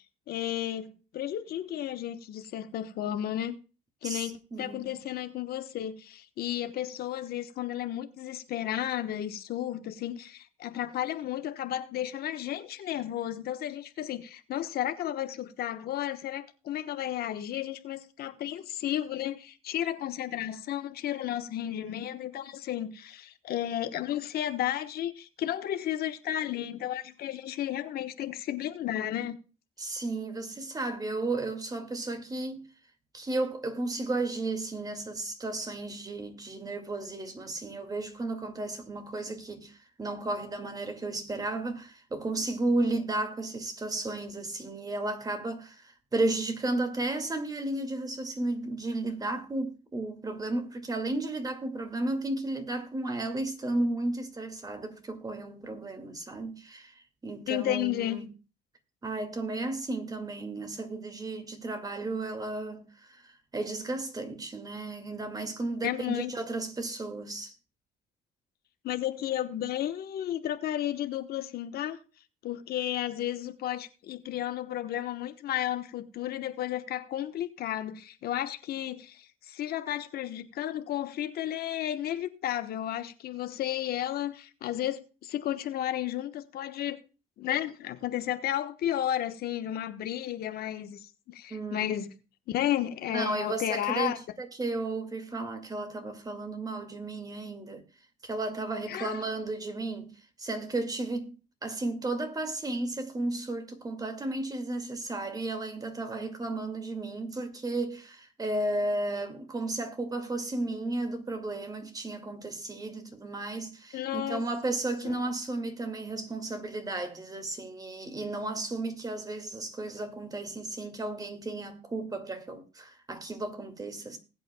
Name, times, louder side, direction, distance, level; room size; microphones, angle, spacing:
voice 1, 0.0-3.5 4.0-29.4 57.5-58.2 65.8-66.3 68.8-72.0 72.4-87.0 87.4-91.0 91.3-92.1 92.5-94.2 98.9-99.2 113.9-114.5 115.0-115.1, left 12 dB, 65° left, 1.2 m, -33 dB
voice 2, 4.0-5.1 29.8-32.7 33.1-58.3 59.0-67.5 91.5-91.9 93.1-94.1 94.4-97.9 98.2-101.4 101.6-124.2, right 2 dB, 20° right, 2.1 m, -34 dB
20.0 x 8.3 x 2.3 m
cardioid pair, 110°, 17 cm